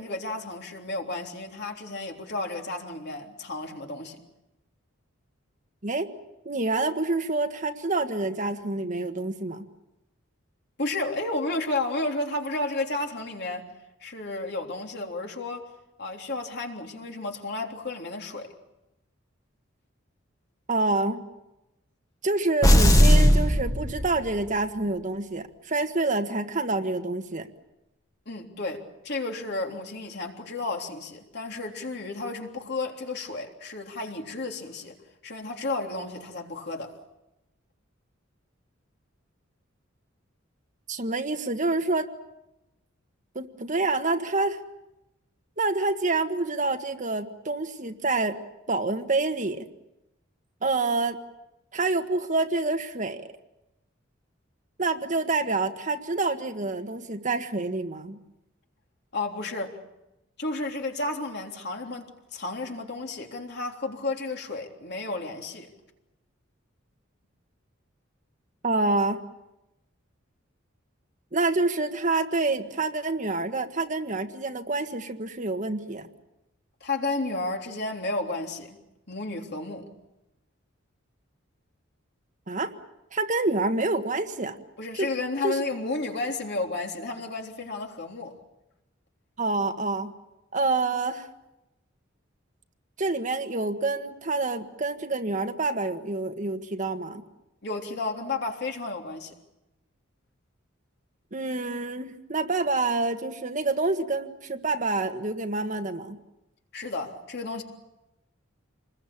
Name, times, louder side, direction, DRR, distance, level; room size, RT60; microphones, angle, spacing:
voice 1, 0.0-4.2 10.8-13.7 14.0-15.7 16.0-18.5 28.3-35.0 35.2-36.9 59.1-59.8 60.4-65.7 76.8-78.8 79.1-79.9 84.8-88.3 97.6-99.3 106.7-107.6, left 2 dB, 55° left, 2 dB, 3.4 m, -32 dB
voice 2, 6.4-9.6 20.7-21.2 22.2-27.5 40.9-42.1 43.3-44.6 45.6-48.4 48.7-49.7 50.6-51.2 51.7-53.3 54.8-58.2 68.6-69.2 71.3-76.1 82.5-82.7 83.1-84.6 85.0-85.1 85.4-85.6 89.4-90.1 90.5-91.3 93.0-97.2 101.3-106.2, right 3 dB, 40° right, 7 dB, 1.6 m, -27 dB
sound 1, 22.6-24.5, equal, 15° left, 1.6 m, -18 dB
27.5 x 21.0 x 8.6 m, 0.94 s
head